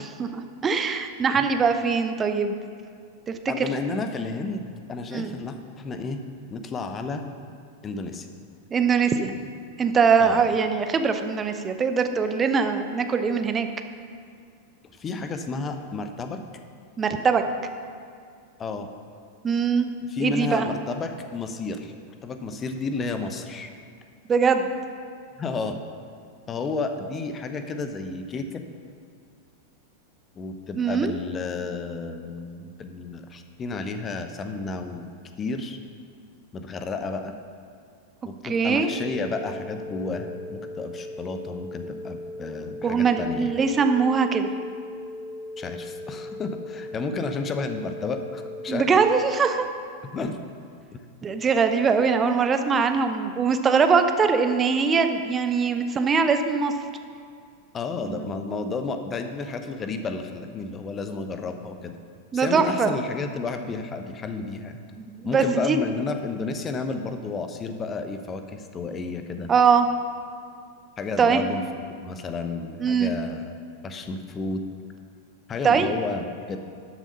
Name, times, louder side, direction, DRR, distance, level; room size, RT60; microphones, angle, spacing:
voice 1, 0.2-2.6 3.3-3.4 5.1-5.3 8.7-9.3 9.8-13.7 17.0-17.4 19.4-19.9 20.2-20.7 24.3-24.7 30.8-31.1 38.4-38.9 42.8-44.5 48.7-49.6 51.2-56.7 58.1-58.3 62.3-63.0 65.0-65.8 69.5-69.9 71.2-71.4 72.8-73.1 75.6-75.9, right 5 dB, 20° right, 7 dB, 0.8 m, -22 dB
voice 2, 3.5-6.2 6.5-7.3 7.8-8.3 10.2-10.5 14.9-16.4 18.6-18.9 20.1-21.9 22.2-23.7 25.4-25.8 26.5-28.6 30.4-35.1 35.4-35.8 36.5-37.3 38.2-43.5 45.6-48.9 50.1-50.4 57.7-62.0 62.3-64.8 65.2-69.5 71.0-73.6 73.8-74.6 75.5-76.6, left 3 dB, 25° left, 7 dB, 0.9 m, -32 dB
sound 1, 38.8-48.8, left 1 dB, ahead, 2.9 m, -38 dB
12.5 x 7.3 x 5.6 m, 2.2 s
figure-of-eight pair, 90°, 0 cm